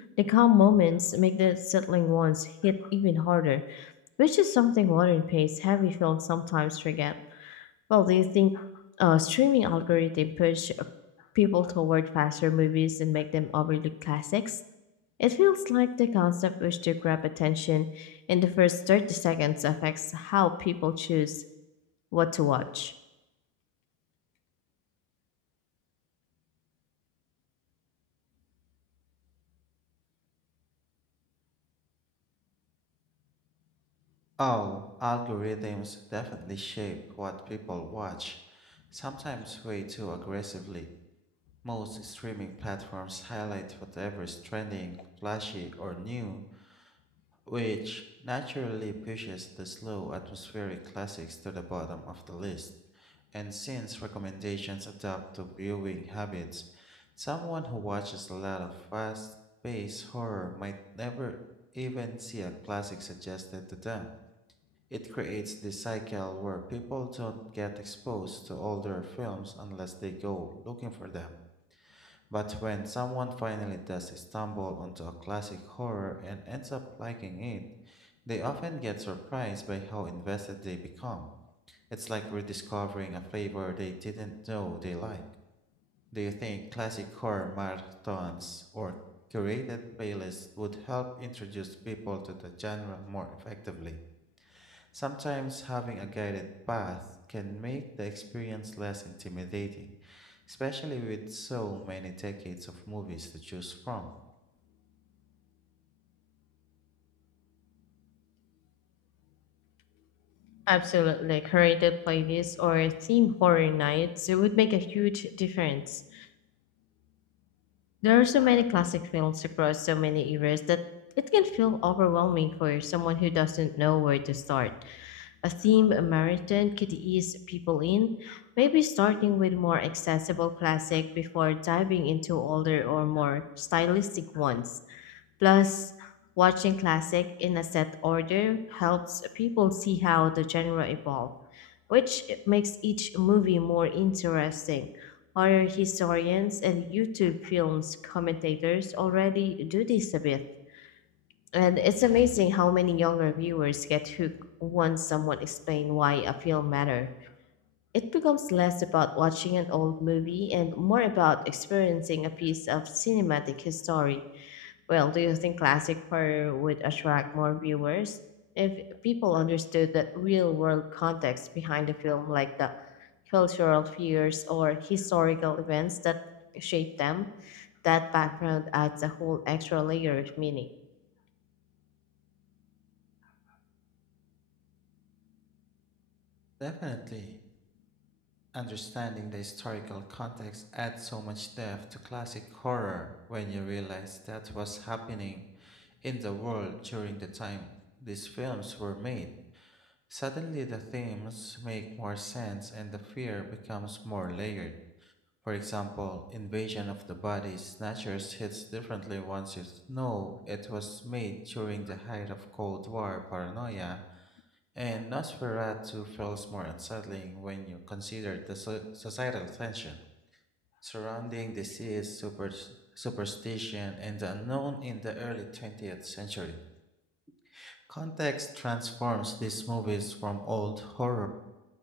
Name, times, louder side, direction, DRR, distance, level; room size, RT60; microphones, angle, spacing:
voice 1, 0.2-3.9 4.2-7.1 7.4-8.6 9.0-10.7 11.4-14.5 15.2-21.4 22.1-22.9 110.7-116.3 118.0-120.8 121.3-136.1 136.4-141.3 141.6-150.4 151.5-154.3 154.6-157.1 158.1-168.2 168.6-168.7 169.0-172.7 173.3-176.1 176.5-180.7 214.9-215.0, left 12 dB, 55° left, 14 dB, 0.5 m, -26 dB
voice 2, 34.4-40.9 41.6-46.9 47.5-52.7 53.0-59.3 59.6-61.4 61.7-64.1 64.9-71.3 71.8-77.6 77.9-81.3 81.7-85.2 86.1-88.9 89.3-94.0 94.5-97.0 97.3-104.1 186.6-187.4 188.5-197.7 198.0-204.7 205.0-205.1 205.4-214.3 214.8-220.0 220.8-222.7 223.0-226.6 227.5-231.3, right 1 dB, ahead, 5 dB, 0.7 m, -37 dB
8.5 x 4.5 x 6.7 m, 0.98 s
cardioid pair, 135°, 39 cm